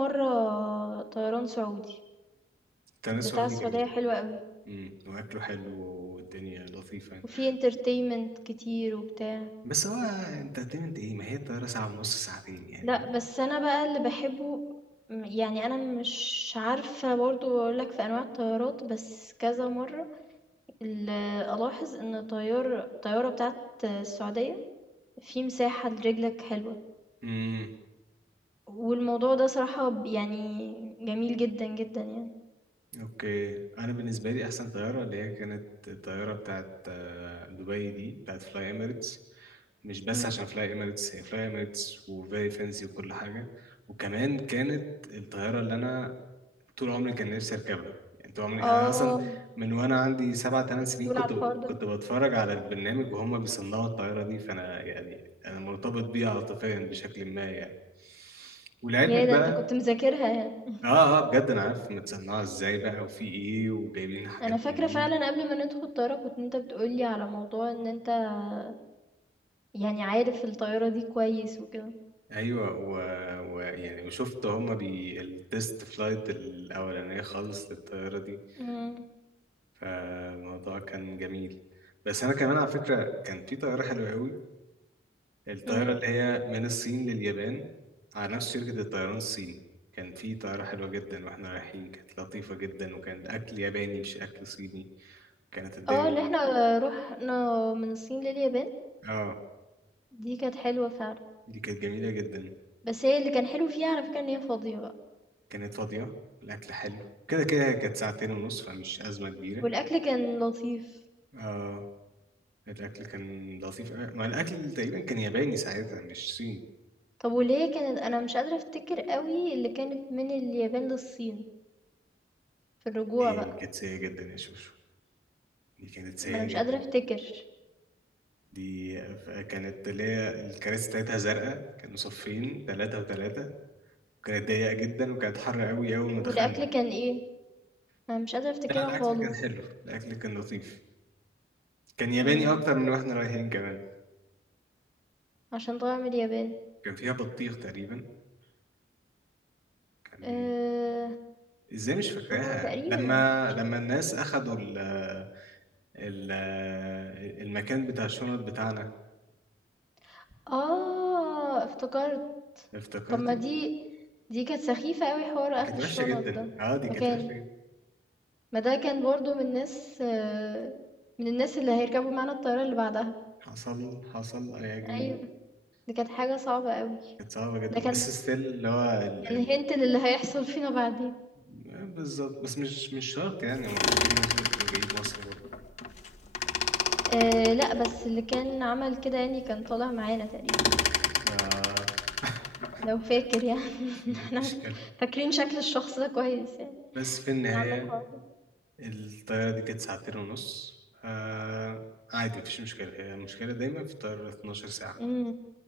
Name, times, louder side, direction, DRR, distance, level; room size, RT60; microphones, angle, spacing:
voice 1, 0.0-2.0 3.1-4.4 7.2-9.5 12.8-14.6 15.1-20.1 20.8-23.5 23.8-24.6 25.2-26.8 28.7-32.3 40.1-40.3 48.6-49.3 51.1-51.7 59.1-59.4 59.7-60.8 64.4-68.7 69.7-71.9 78.6-79.0 85.7-86.0 95.9-98.7 100.1-101.2 102.8-104.9 109.6-110.8 117.2-121.4 122.9-123.5 126.2-127.4 136.2-137.2 138.1-139.3 142.2-142.5 145.5-146.5 150.2-151.1 152.3-153.2 160.1-162.2 163.1-163.7 164.3-166.5 167.0-167.3 168.5-170.7 171.2-173.1 174.9-175.2 176.0-177.0 177.7-178.1 179.3-181.1 187.1-190.6 192.8-196.7 197.0-197.2 197.5-198.0 205.0-205.3, equal, 5° right, 1 dB, 3.6 m, -30 dB
voice 2, 3.0-3.8 4.7-7.5 9.6-13.2 27.2-27.7 32.9-46.1 46.8-47.9 48.4-49.3 49.6-51.4 51.8-57.7 58.0-59.6 60.8-65.1 72.3-78.7 79.8-81.5 82.1-84.3 85.5-87.7 88.1-89.6 89.9-96.1 99.0-99.4 101.5-102.5 105.5-106.1 106.4-109.6 111.3-111.9 112.7-116.6 123.2-124.7 125.8-126.6 128.5-133.5 134.2-136.6 138.7-140.8 142.0-143.8 146.8-148.0 150.2-150.5 151.7-155.6 155.9-158.9 162.7-163.4 165.6-167.4 173.5-175.1 177.3-179.5 181.5-185.3 191.2-191.9 192.2-192.4 192.7-192.9 194.1-194.8 196.9-197.9 198.8-201.8 202.1-205.0, right 2 dB, 60° right, 2 dB, 3.5 m, -32 dB
sound 1, 183.5-186.1 186.3-188.5 189.0-189.1 189.3-189.8 190.0-193.6, left 6 dB, 45° left, 1.7 m, -29 dB
26.5 x 22.5 x 7.4 m, 1.0 s
head